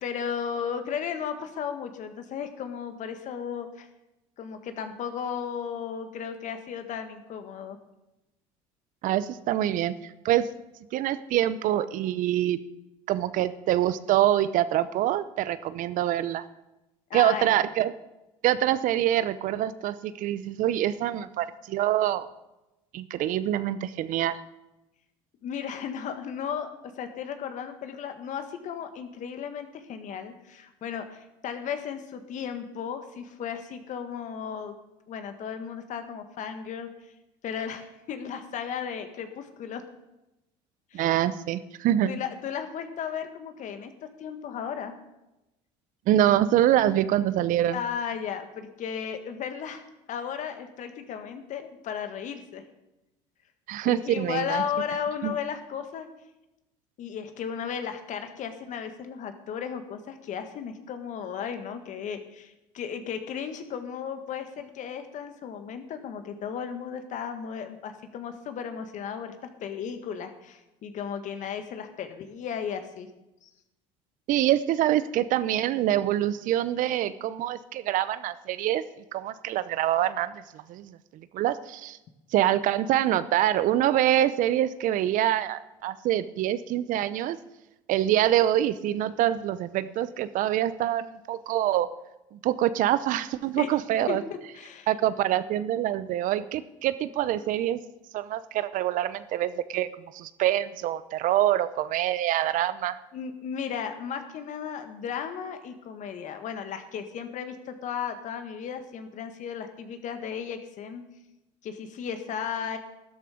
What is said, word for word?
pero creo que no ha pasado mucho, entonces es como por eso, como que tampoco creo que ha sido tan incómodo. Ah, eso está muy bien. Pues si tienes tiempo y como que te gustó y te atrapó, te recomiendo verla. ¿Qué Ay, otra, qué, qué otra serie recuerdas tú así que dices, oye, esa me pareció increíblemente genial? mira, no, no, o sea, estoy recordando películas, no así como increíblemente genial. Bueno, tal vez en su tiempo sí fue así como, bueno, todo el mundo estaba como fangirl, pero la, la saga de Crepúsculo. Ah, sí. ¿Tú la, tú la has vuelto a ver como que en estos tiempos ahora? No, solo las vi cuando salieron. Ah, ya, porque verla ahora es prácticamente para reírse. Porque Sí, me igual imagino. ahora uno ve las cosas y es que uno ve las caras que hacen a veces los actores o cosas que hacen, es como, ay, ¿no? Que, que, que cringe, ¿cómo puede ser que esto en su momento, como que todo el mundo estaba muy, así como súper emocionado por estas películas y como que nadie se las perdía y así. Sí, y es que sabes que también la evolución de cómo es que graban las series y cómo es que las grababan antes, las series y las películas, se alcanza a notar. Uno ve series que veía hace diez, quince años, el día de hoy, y sí notas los efectos que todavía estaban un poco, un poco chafas, un poco feos, a comparación de las de hoy. ¿Qué, qué tipo de series son las que regularmente ves? ¿De qué? ¿Como suspenso, terror o comedia, drama? M- Mira, más que nada drama y comedia. Bueno, las que siempre he visto toda, toda mi vida siempre han sido las típicas de A X N, que sí, sí, esa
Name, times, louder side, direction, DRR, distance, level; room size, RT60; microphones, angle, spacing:
voice 1, 0.0-3.9 4.4-7.8 17.1-17.7 25.4-34.8 35.1-36.9 37.4-39.8 40.9-41.0 42.1-43.9 44.2-44.9 47.7-52.6 54.1-56.1 57.0-69.4 69.6-73.1 73.4-73.5 93.6-93.7 94.1-94.9 103.1-111.0 111.6-112.8, left 7 dB, 50° left, 8 dB, 1.8 m, -35 dB
voice 2, 9.0-9.9 10.2-10.5 10.9-12.6 13.1-16.4 17.1-17.9 18.4-22.3 22.9-24.4 40.9-42.1 46.1-47.8 53.7-54.6 55.2-55.3 74.3-78.8 79.1-80.4 80.7-82.0 82.3-87.4 87.9-91.9 92.3-94.2 94.9-97.8 98.1-103.0, right 12 dB, 55° right, 15 dB, 0.7 m, -25 dB
13.0 x 12.0 x 5.1 m, 0.96 s
hypercardioid pair, 80°, 16 cm